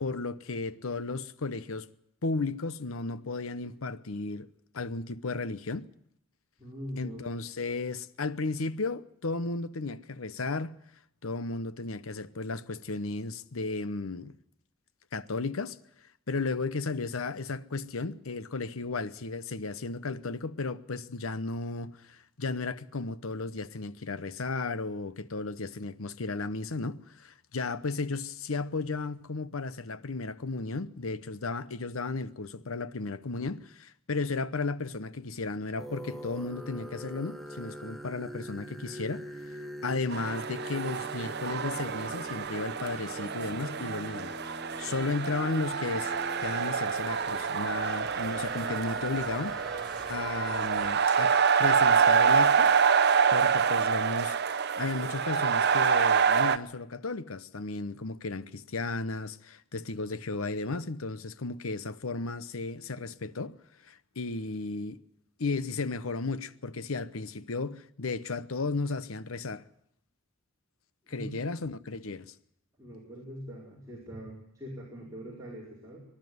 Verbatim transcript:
por lo que todos los colegios públicos no, no podían impartir algún tipo de religión. Ujú. Entonces, al principio todo el mundo tenía que rezar, todo el mundo tenía que hacer pues las cuestiones de mm, católicas, pero luego de que salió esa, esa cuestión, el colegio igual sigue, seguía siendo católico, pero pues ya no, ya no era que como todos los días tenían que ir a rezar o que todos los días teníamos que ir a la misa, ¿no? Ya pues ellos sí apoyaban como para hacer la primera comunión, de hecho daba- ellos daban el curso para la primera comunión, pero eso era para la persona que quisiera, no era porque todo el mundo tenía que hacerlo, ¿no? Sino es como para la persona que quisiera. Además de que los miércoles de ceniza siempre iba el padrecito y demás, y lo mismo. Solo entraban los que quedaban a hacerse la cruz, nada, no sé, como que no te obligaban a, a presenciar el acto, porque pues digamos, hay muchas personas que no eran solo católicas, también como que eran cristianas, testigos de Jehová y demás, entonces como que esa forma se, se respetó y, y, es- y se mejoró mucho, porque sí, al principio, de hecho, a todos nos hacían rezar, creyeras o no creyeras. No, pues está, sí está, sí está como que brutal eso, ¿sabes?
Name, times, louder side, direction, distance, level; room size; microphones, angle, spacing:
voice 1, 0.0-1.9 2.2-4.5 4.7-5.9 7.0-10.8 11.2-14.4 15.1-15.8 16.3-44.4 44.8-46.1 46.4-49.8 50.1-52.7 53.3-63.6 63.8-65.0 65.4-69.6 71.1-72.3, left 3 dB, 90° left, 0.9 m, -34 dB
voice 2, 6.6-7.2 71.0-71.4 72.8-76.0, equal, 15° right, 4.8 m, -42 dB
sound 1, 35.8-50.9, equal, ahead, 1.4 m, -43 dB
sound 2, 40.1-56.6, right 6 dB, 55° right, 0.8 m, -26 dB
24.0 x 12.0 x 9.4 m
head